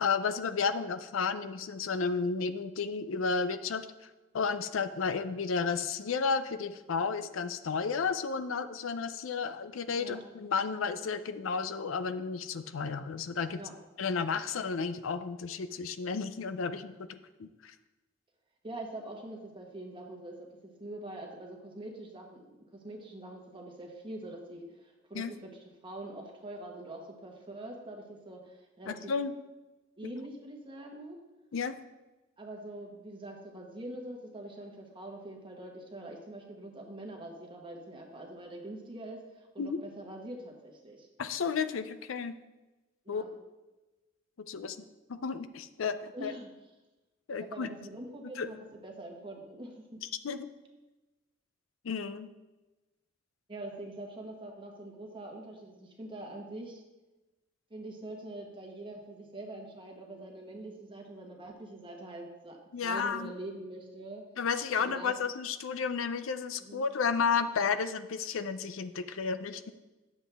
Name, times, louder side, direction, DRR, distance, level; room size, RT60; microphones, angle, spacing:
voice 1, 0.0-3.9 4.3-13.6 14.0-17.7 25.1-25.3 28.9-29.3 31.5-31.8 39.6-39.8 41.2-42.4 43.1-43.2 44.5-46.3 47.3-47.7 48.4-48.5 50.2-50.5 51.8-52.3 62.7-63.3 64.4-69.7, left 5 dB, 90° left, 11 dB, 0.5 m, -32 dB
voice 2, 18.6-22.4 22.7-29.1 30.0-31.2 32.4-41.1 43.0-43.3 46.1-46.5 47.4-50.0 50.3-50.4 53.5-56.8 57.7-64.2 64.8-65.1 66.6-66.8, right 1 dB, 25° right, 1 dB, 1.4 m, -44 dB
9.8 x 7.3 x 3.5 m, 1.1 s
head